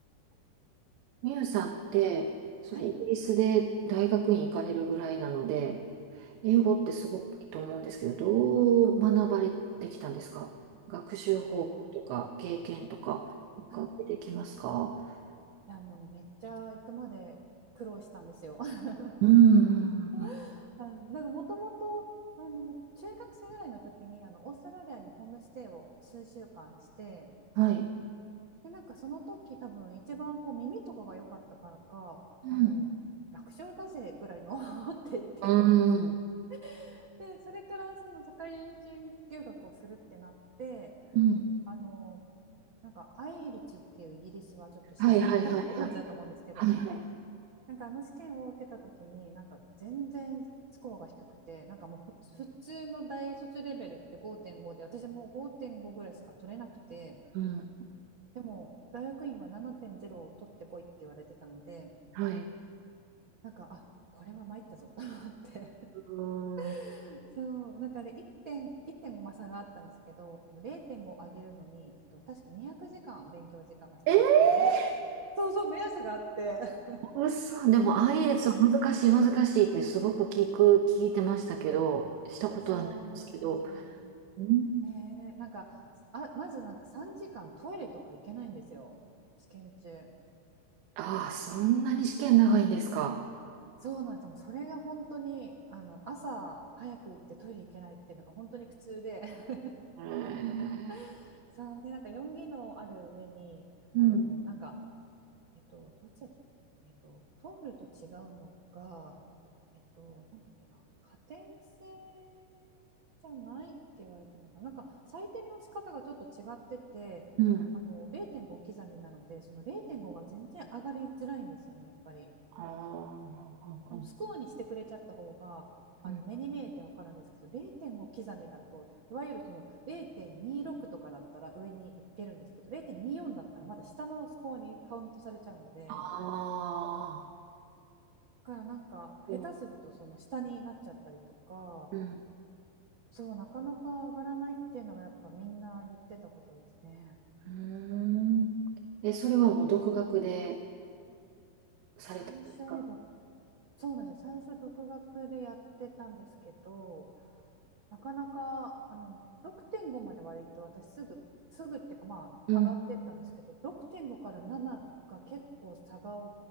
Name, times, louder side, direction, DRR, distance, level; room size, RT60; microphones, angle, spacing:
voice 1, 1.2-2.3 2.6-5.8 6.2-7.2 7.5-10.5 10.9-11.7 11.9-13.3 13.7-15.0 19.2-20.3 27.6-27.9 32.4-32.7 35.4-36.1 41.1-41.4 45.0-45.9 46.6-47.0 57.3-57.7 62.1-62.4 66.1-66.7 74.1-74.9 77.2-82.9 83.2-83.9 84.4-84.7 91.0-93.2 100.0-101.0 103.9-104.3 117.4-117.7 122.5-124.1 126.0-126.2 135.9-137.2 139.3-139.5 141.9-142.2 147.5-148.5 149.0-150.6 152.0-152.3 152.7-152.8 162.5-162.7, right 9 dB, 85° right, 4 dB, 3.4 m, -27 dB
voice 2, 11.5-11.8 13.7-13.9 15.7-17.4 17.7-19.2 20.1-22.1 22.4-27.3 28.6-32.2 32.5-32.9 33.3-35.6 36.5-40.3 40.6-40.9 41.7-42.2 42.8-46.9 47.7-50.5 50.8-51.1 51.5-57.2 58.3-61.9 63.4-63.8 64.1-65.7 66.6-74.2 74.6-74.7 75.4-77.0 78.3-78.6 82.7-84.2 84.8-85.8 86.1-88.9 89.5-90.1 93.8-99.8 100.9-103.6 104.0-104.7 105.7-106.3 106.8-109.2 109.9-110.4 110.7-112.8 113.2-117.2 117.7-122.3 123.9-125.7 126.0-136.0 138.4-141.2 141.5-141.9 143.1-147.1 152.1-153.0 153.8-157.1 157.9-161.2 161.5-163.3 163.6-164.8 165.1-166.3, right 4 dB, 55° right, 2 dB, 1.4 m, -43 dB
29.0 x 29.0 x 6.2 m, 2.5 s
omnidirectional pair, 5.0 m